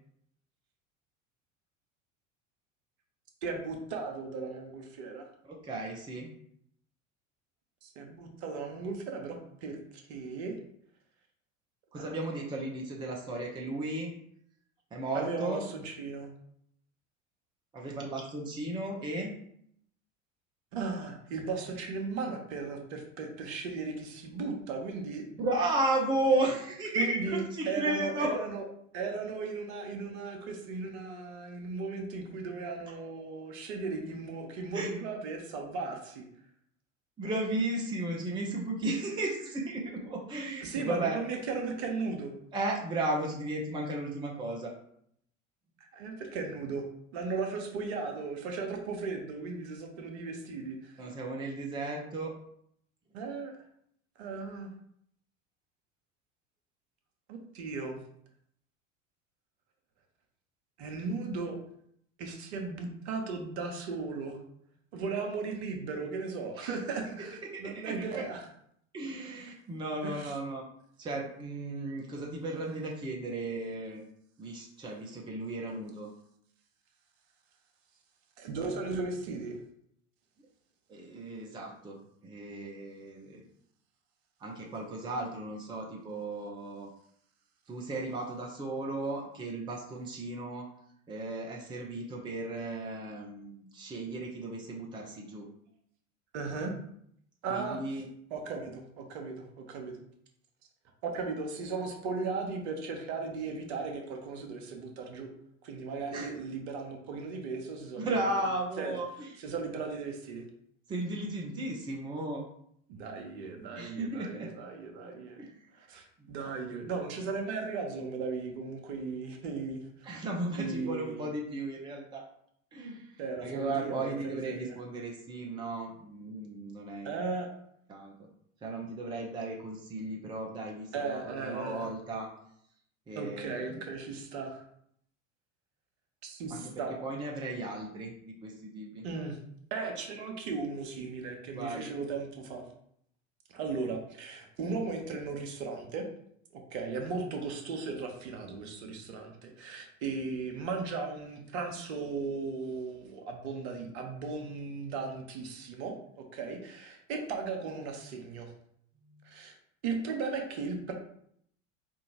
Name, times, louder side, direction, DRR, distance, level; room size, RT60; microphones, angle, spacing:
voice 1, 3.4-5.3 7.8-9.4 9.6-9.8 10.1-10.5 12.0-12.2 15.1-16.3 20.7-25.2 26.9-28.6 28.9-36.3 40.6-42.3 45.9-46.8 47.1-50.9 53.1-53.5 54.2-54.7 57.3-58.0 60.8-61.6 62.2-64.4 64.9-68.4 70.0-70.3 78.4-79.6 96.3-96.7 97.4-97.8 98.3-100.0 101.0-105.3 105.6-108.1 108.8-109.0 109.4-110.5 112.9-115.4 115.7-119.8 120.6-121.3 123.2-124.8 127.0-127.5 130.9-131.9 133.2-134.6 136.2-137.0 139.0-139.4 139.7-142.6 143.5-146.0 146.5-158.5 159.2-159.5 159.8-160.9, right 4 dB, 55° right, 3 dB, 0.9 m, -36 dB
voice 2, 5.5-6.3 11.9-14.1 14.9-15.6 17.7-19.4 25.4-28.4 34.7-34.9 37.2-41.2 42.5-44.7 51.0-52.3 66.6-66.8 67.4-68.3 68.9-70.7 71.0-74.0 74.4-76.1 80.9-83.4 84.4-86.9 87.7-90.7 91.1-95.5 97.5-98.1 106.1-106.3 108.0-109.4 110.9-112.4 113.7-114.6 115.4-115.5 116.2-116.3 120.0-122.2 122.7-123.1 123.4-127.1 127.9-128.3 128.6-132.3 133.1-133.8 136.5-139.1 141.5-141.9 159.0-159.2, right 2 dB, 10° right, 0 dB, 0.6 m, -35 dB
4.5 x 2.5 x 2.9 m, 0.69 s
figure-of-eight pair, 75°, 39 cm